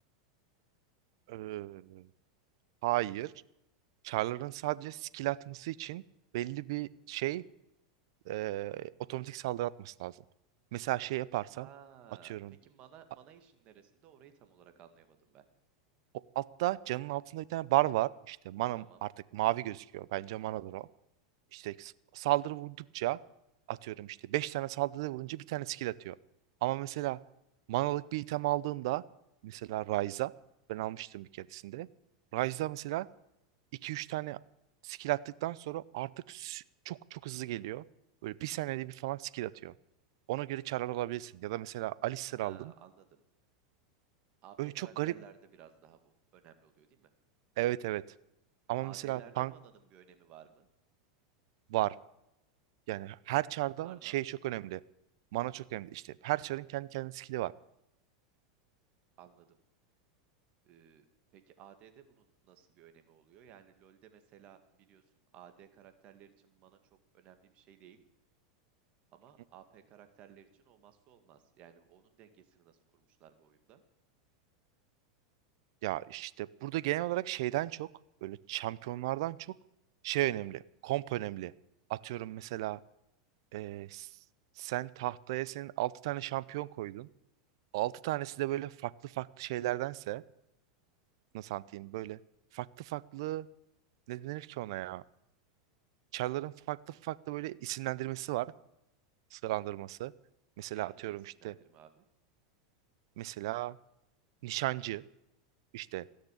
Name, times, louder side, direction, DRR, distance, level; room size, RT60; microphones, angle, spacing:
voice 1, 1.3-2.1 2.8-3.3 4.0-6.0 6.3-7.4 8.3-10.2 10.7-11.7 12.2-12.5 16.4-20.9 21.5-23.2 23.7-26.2 26.6-27.2 27.7-29.0 29.4-30.3 30.7-31.9 32.3-33.1 33.8-34.4 34.8-37.8 38.2-39.7 40.3-42.7 44.6-45.1 47.6-48.0 48.7-49.5 51.7-52.0 52.9-54.8 55.3-57.5 75.8-77.9 78.2-79.4 80.0-81.5 81.9-82.8 83.5-84.1 84.6-87.1 87.7-90.2 91.3-92.2 92.5-93.5 94.1-95.0 96.1-98.5 99.3-100.1 100.6-101.5 103.2-103.8 104.4-105.0 105.7-106.1, right 16 dB, 65° right, 19 dB, 0.6 m, -35 dB
voice 2, 11.5-15.4 18.8-19.0 42.4-43.2 44.4-46.0 46.3-47.1 48.8-50.7 53.8-54.4 59.2-59.6 60.6-61.1 61.3-66.8 67.1-68.0 69.1-73.8 100.7-102.1, right 9 dB, 45° right, 8 dB, 2.0 m, -57 dB
16.5 x 6.6 x 9.8 m, 0.84 s
hypercardioid pair, 105°, 3 cm